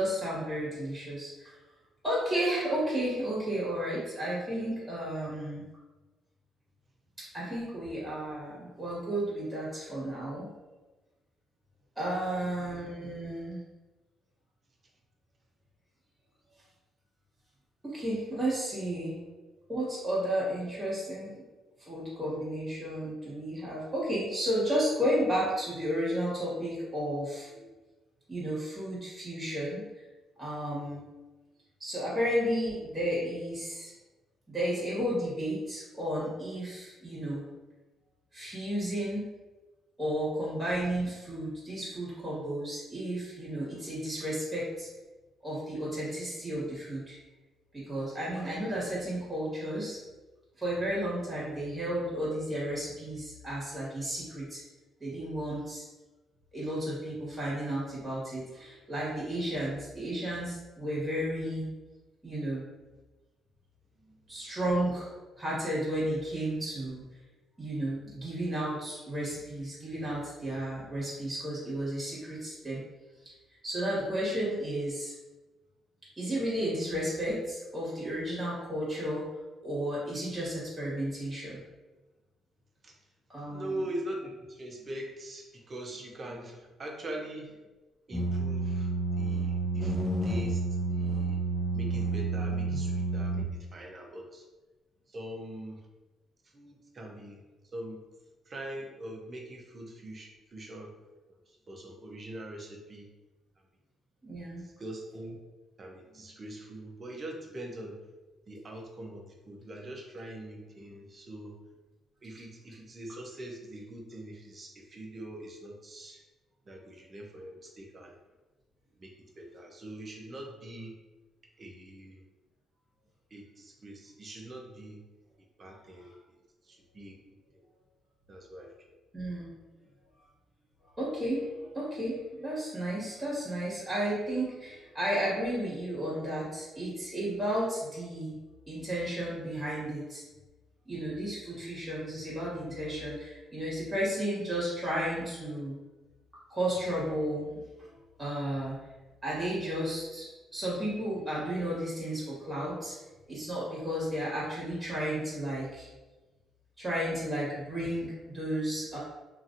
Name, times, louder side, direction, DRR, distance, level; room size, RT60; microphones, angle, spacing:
voice 1, 0.0-1.6 2.0-5.6 7.2-10.5 11.9-13.6 17.8-19.1 19.7-21.3 21.8-27.6 28.3-29.8 30.4-31.0 31.8-33.9 34.5-37.4 38.3-39.2 40.0-44.9 45.4-47.2 47.7-50.0 50.6-54.6 55.0-55.9 56.5-61.7 62.2-62.6 64.3-65.1 65.4-67.0 67.6-72.8 73.2-73.3 73.6-75.1 76.2-79.2 79.6-81.6 83.3-83.8 92.7-92.8 104.2-104.6 126.0-126.1 129.1-129.5 131.0-138.3 138.7-140.2 140.8-145.8 146.5-147.5 147.8-147.9 148.2-148.8 149.2-150.3 150.5-152.9 153.3-155.9 156.8-159.0, right 1 dB, 20° right, -7 dB, 1.5 m, -33 dB
voice 2, 83.5-87.5 88.1-90.6 90.9-91.4 91.7-93.5 93.7-94.4 95.1-95.8 96.5-97.4 97.7-98.0 98.5-100.9 101.7-103.1 104.6-105.4 105.8-108.0 108.5-111.5 112.2-116.2 116.7-118.1 119.0-119.1 119.4-120.9 121.6-122.2 123.3-125.0 125.6-126.1 126.7-127.2 127.5-127.6 128.3-128.7, right 1 dB, 40° right, 0 dB, 0.6 m, -42 dB
sound 1, 88.1-93.5, right 2 dB, ahead, 0.9 m, -30 dB
2.8 x 2.6 x 2.5 m, 1.2 s
cardioid pair, 90°, 0 cm